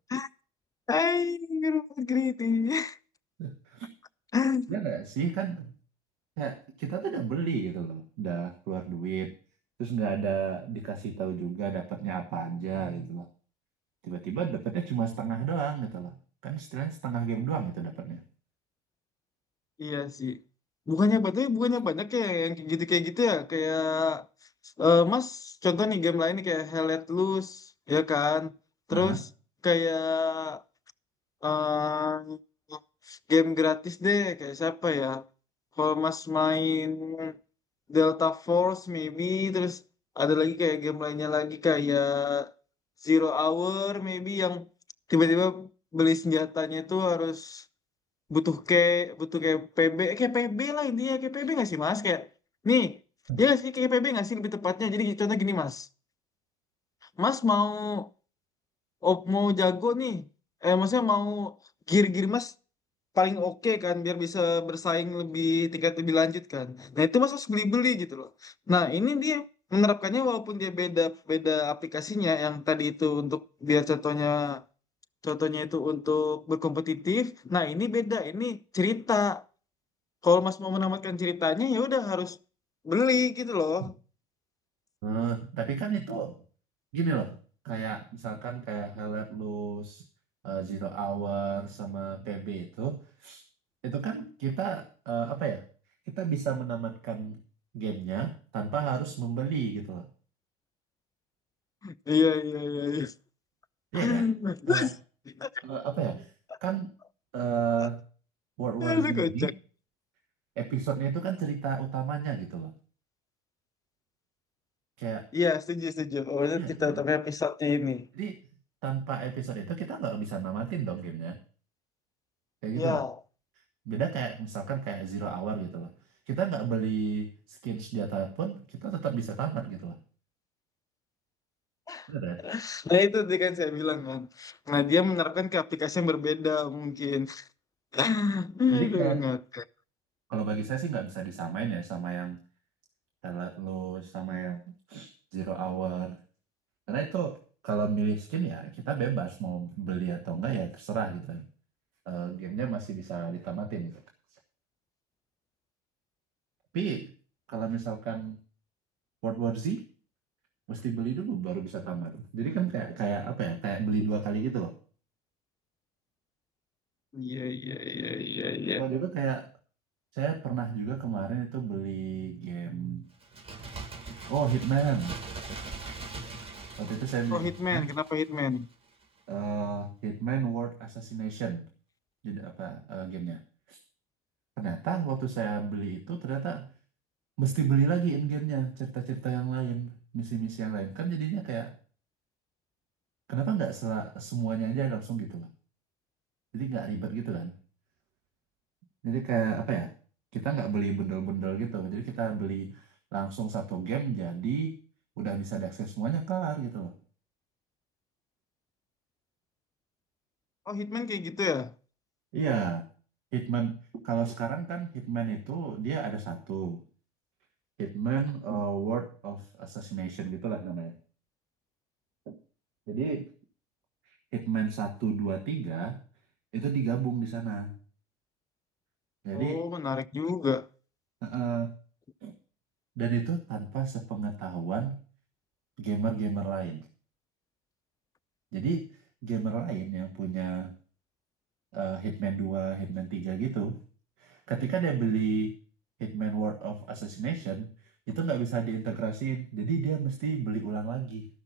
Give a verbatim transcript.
Ay, rumah keriting. Ya nggak sih? Kan kayak kita tuh udah beli gitu loh, udah keluar duit, terus nggak ada dikasih tahu juga dapatnya apa aja gitu loh. Tiba-tiba dapatnya cuma setengah doang gitu loh. Kan istilahnya setengah game doang itu dapatnya. Iya sih. Bukannya banyak, bukannya banyak ya yang kayak gitu kayak gitu ya. Kayak eh, Mas, contoh nih game lain nih kayak Hell Let Loose, ya kan. Terus Hah? kayak eh, game gratis deh, kayak siapa ya? Kalau Mas main Delta Force maybe, terus ada lagi kayak game lainnya lagi kayak Zero Hour maybe yang tiba-tiba beli senjatanya itu harus butuh kayak butuh kayak P B kayak P B lah intinya kayak P B nggak sih Mas kayak nih ya nggak sih kayak P B nggak sih lebih tepatnya jadi contohnya gini Mas Mas mau oh, mau jago nih eh maksudnya mau gear-gear Mas paling oke kan biar bisa bersaing lebih tingkat lebih lanjut kan nah itu Mas harus beli-beli gitu loh nah ini dia menerapkannya walaupun dia beda beda aplikasinya yang tadi itu untuk biar contohnya contohnya itu untuk berkompetitif. Nah, ini beda, ini cerita. Kalau Mas mau menamatkan ceritanya ya udah harus beli gitu loh. Eh, tapi kan itu gini loh, kayak misalkan kayak Hell Let Loose, eh, Zero Hour sama P B itu, itu kan kita eh, apa ya? Kita bisa menamatkan gamenya tanpa harus membeli gitu loh. Iya, iya, iya, iya. Iya kan? Nah, eh, apa ya? Kan eh World War Aduh, Z ini kocak. episodenya itu kan cerita utamanya gitu loh. Kayak Iya, setuju, setuju. Oh, itu iya kita kan? tapi episode ini. Jadi tanpa episode itu kita nggak bisa namatin dong gamenya. Kayak gitu loh. Ya, Beda kayak misalkan kayak Zero Hour gitu loh. Kita nggak beli skin senjata pun kita tetap bisa tamat gitu loh. Bener ya? nah itu tadi kan saya bilang kan. Nah, dia menerapkan ke aplikasi yang berbeda mungkin. Jadi Aduh, kayak ngakak. kalau bagi saya sih nggak bisa disamain ya sama yang Hell Let Loose sama yang Zero Hour. Karena itu kalau milih skin ya kita bebas mau beli atau enggak ya terserah gitu. Eh, gamenya masih bisa ditamatin gitu. Tapi kalau misalkan World War Z mesti beli dulu baru bisa tamat. Jadi kan kayak kayak apa ya? Kayak beli dua kali gitu loh. Iya, iya, iya, iya, iya. Kalau juga kayak saya pernah juga kemarin itu beli game Oh Hitman. Waktu itu saya Oh, beli Hitman. Kenapa Hitman? eh, Hitman World Assassination. Jadi apa eh, gamenya? Ternyata waktu saya beli itu ternyata mesti beli lagi in-game-nya, cerita-cerita yang lain, misi-misi yang lain. Kan jadinya kayak kenapa nggak sela- semuanya aja langsung gitu loh. Jadi nggak ribet gitu kan. Jadi kayak apa ya? Kita nggak beli bundle-bundle gitu. Jadi kita beli langsung satu game jadi udah bisa diakses semuanya kelar gitu loh. Oh, Hitman kayak gitu ya? Iya, Hitman. Kalau sekarang kan Hitman itu dia ada satu. Hitman uh, World of Assassination gitu lah namanya. Jadi Hitman satu, dua, tiga itu digabung di sana. Jadi Oh, menarik juga. uh, dan itu tanpa sepengetahuan gamer-gamer lain. Jadi gamer lain yang punya uh, Hitman dua, Hitman tiga gitu, ketika dia beli Hitman World of Assassination itu nggak bisa diintegrasiin, jadi dia mesti beli ulang lagi.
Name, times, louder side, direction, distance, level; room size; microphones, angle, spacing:
voice 1, 0.9-3.0 4.3-4.7 19.8-20.4 20.9-24.3 24.8-28.5 28.9-29.2 29.6-30.6 31.4-32.4 32.7-32.8 33.1-35.2 35.8-37.4 37.9-39.8 40.2-42.5 43.0-44.7 45.1-47.6 48.3-52.3 52.6-53.0 53.4-55.9 57.2-58.1 59.0-60.3 60.6-61.5 61.9-62.5 63.2-69.5 69.7-74.6 75.2-79.4 80.2-82.4 82.8-83.9 101.8-103.1 103.9-104.9 105.4-105.5 108.8-109.5 115.3-118.1 122.8-123.2 131.9-132.1 132.4-137.4 137.9-139.6 167.1-168.8 177.3-178.7 210.7-211.7 229.3-230.6, left 5 dB, 15° left, 0.5 m, -27 dB
voice 2, 3.4-3.9 4.7-5.7 6.4-9.3 9.8-13.3 14.0-16.2 16.4-18.2 28.9-29.2 53.3-53.4 85.0-86.3 86.9-87.4 87.6-90.0 90.4-93.4 93.8-95.6 96.1-97.4 97.7-100.1 103.9-104.3 104.7-104.9 105.6-106.3 106.6-106.9 107.3-108.0 108.6-109.5 110.6-112.7 115.0-115.2 116.6-117.0 118.2-118.4 118.8-121.4 122.6-123.0 123.9-125.9 126.3-130.0 132.1-132.4 138.7-139.2 140.3-142.4 143.2-146.2 146.9-147.4 147.6-151.5 152.1-154.0 156.7-157.1 157.5-158.4 159.2-159.8 160.7-164.7 168.8-169.5 170.1-173.1 174.3-175.2 176.8-177.9 179.3-181.7 182.2-183.4 183.7-183.8 184.6-186.7 187.4-191.7 193.3-195.5 196.5-197.5 199.0-199.9 200.3-202.8 203.1-204.8 205.2-207.0 212.3-212.9 213.3-213.8 214.0-216.8 217.8-221.0 222.3-222.4 222.9-223.3 224.3-226.0 226.5-227.7 229.2-229.6 231.2-231.7 232.2-232.3 233.0-235.0 235.8-236.8 238.5-238.9 239.2-240.7 241.7-243.8 244.2-245.5 246.0-247.7 248.1-251.3, right 7 dB, 65° right, 1.3 m, -31 dB
Bird, 173.2-178.7 179.0-179.1, right 3 dB, 30° right, 1.6 m, -42 dB
13.5 x 5.9 x 7.1 m
hypercardioid pair, 65°, 20 cm